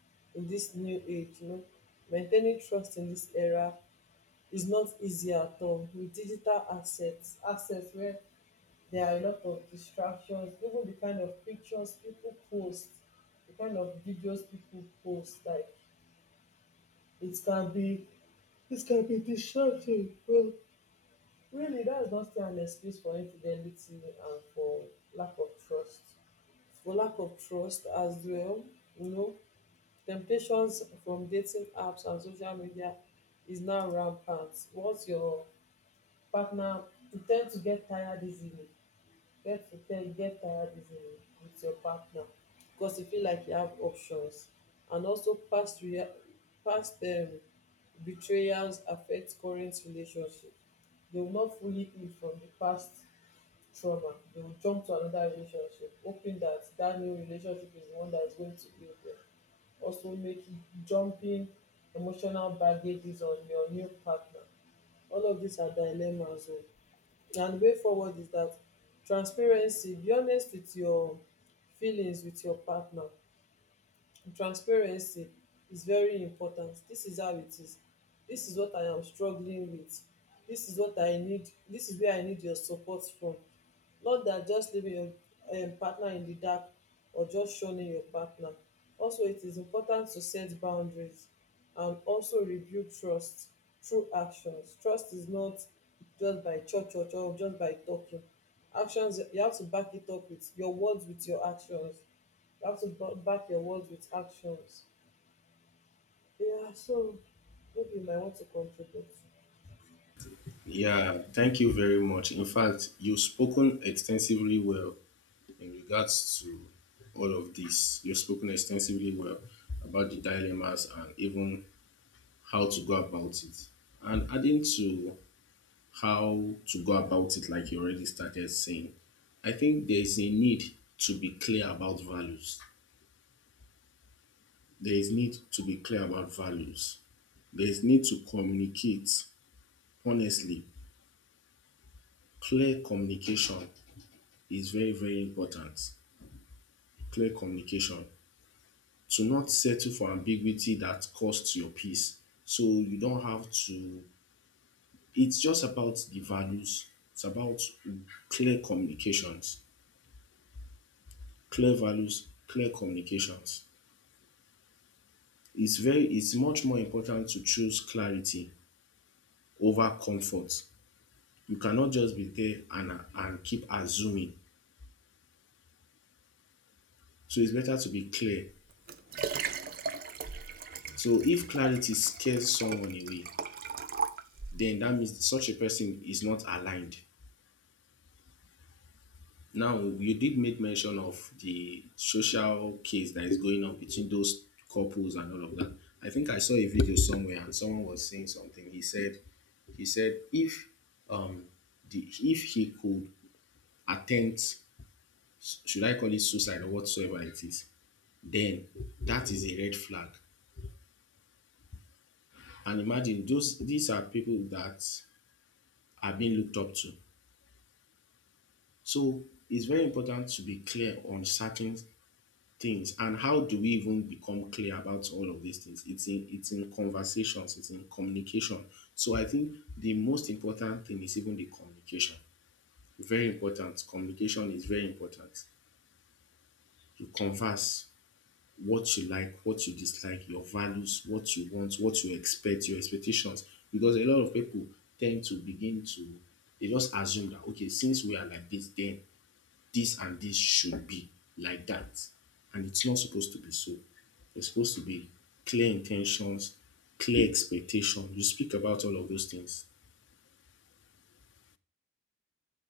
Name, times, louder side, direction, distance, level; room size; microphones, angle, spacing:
voice 1, 0.3-1.7 2.1-3.8 4.5-7.2 7.4-8.2 8.9-12.9 13.6-15.7 17.2-18.1 18.7-20.6 21.5-26.0 26.8-28.7 29.0-29.3 30.1-33.0 33.5-35.4 36.3-36.9 37.1-38.7 39.4-42.3 42.8-44.4 44.9-46.2 46.7-47.4 48.0-50.3 51.1-52.9 53.7-59.2 59.8-61.5 61.9-64.4 65.1-66.6 67.3-68.5 69.1-71.2 71.8-73.1 74.3-75.3 75.7-77.7 78.3-79.9 80.5-83.4 84.0-85.1 85.4-86.7 87.1-88.6 89.0-91.1 91.8-93.3 93.9-95.7 96.2-98.2 98.7-101.9 102.6-104.8 106.4-107.2 107.7-109.1, left 3 dB, 35° left, 0.6 m, -34 dB
voice 2, 110.7-115.0 115.6-116.7 117.0-119.5 119.8-121.6 122.4-123.7 124.0-125.2 125.9-128.9 129.4-130.7 131.0-132.7 134.8-137.0 137.5-139.2 140.0-140.6 142.4-143.7 144.0-144.1 144.5-145.9 146.2-146.3 147.1-148.1 149.1-152.1 152.5-154.0 155.1-156.9 157.2-159.6 161.5-163.6 165.5-168.5 169.6-170.6 171.5-174.3 177.3-178.5 181.0-183.3 184.5-187.0 189.5-194.4 194.7-195.8 196.0-199.2 199.7-200.6 201.1-201.5 201.8-203.1 203.9-204.6 205.4-207.6 208.2-210.1 210.6-210.7 212.3-215.0 216.0-216.9 218.9-221.8 222.6-232.2 233.0-235.4 237.0-237.8 238.6-244.7 245.0-246.2 246.6-249.0 249.7-251.1 251.4-252.1 252.5-253.8 254.4-255.1 255.5-256.5 257.0-259.6, left 4 dB, 80° left, 0.7 m, -31 dB
Liquid, 178.5-184.7 185.4-185.5, right 5 dB, 50° right, 0.6 m, -38 dB
7.5 x 7.2 x 5.4 m
head